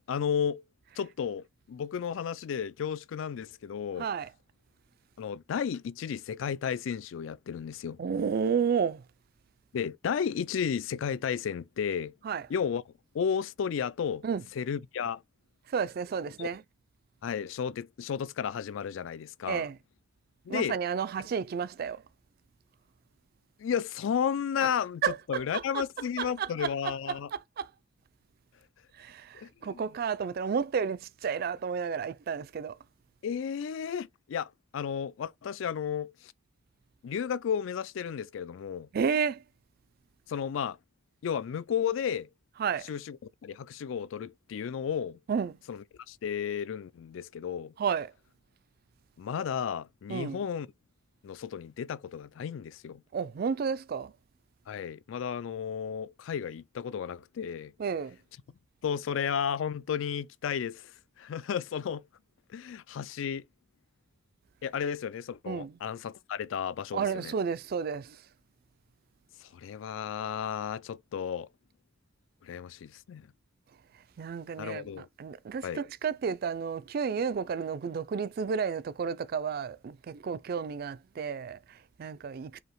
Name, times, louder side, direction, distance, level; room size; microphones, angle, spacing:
voice 1, 0.1-0.6 1.0-4.1 5.2-8.0 9.7-12.1 12.5-12.8 13.1-14.2 14.6-15.2 16.4-16.5 17.2-19.6 20.5-20.8 23.6-25.0 25.3-27.3 29.3-29.8 33.2-36.3 37.0-38.9 40.3-40.8 41.2-42.3 42.9-43.2 43.4-45.2 45.7-47.7 49.2-50.7 51.2-53.0 54.7-57.7 58.8-62.0 62.5-63.4 64.6-67.3 69.4-71.5 72.4-73.3 74.6-75.1 75.6-75.8, left 7 dB, 80° left, 0.3 m, -33 dB
voice 2, 4.0-4.3 8.0-9.0 12.2-12.5 14.2-14.4 15.7-16.6 19.5-19.8 20.5-22.0 24.6-24.7 25.0-25.8 26.2-27.7 28.9-32.8 38.9-39.4 42.6-42.9 45.3-45.6 47.8-48.1 50.1-50.4 53.1-54.1 57.8-58.2 65.5-65.8 66.9-68.2 74.2-82.6, right 6 dB, 50° right, 0.3 m, -32 dB
4.9 x 2.7 x 3.0 m
head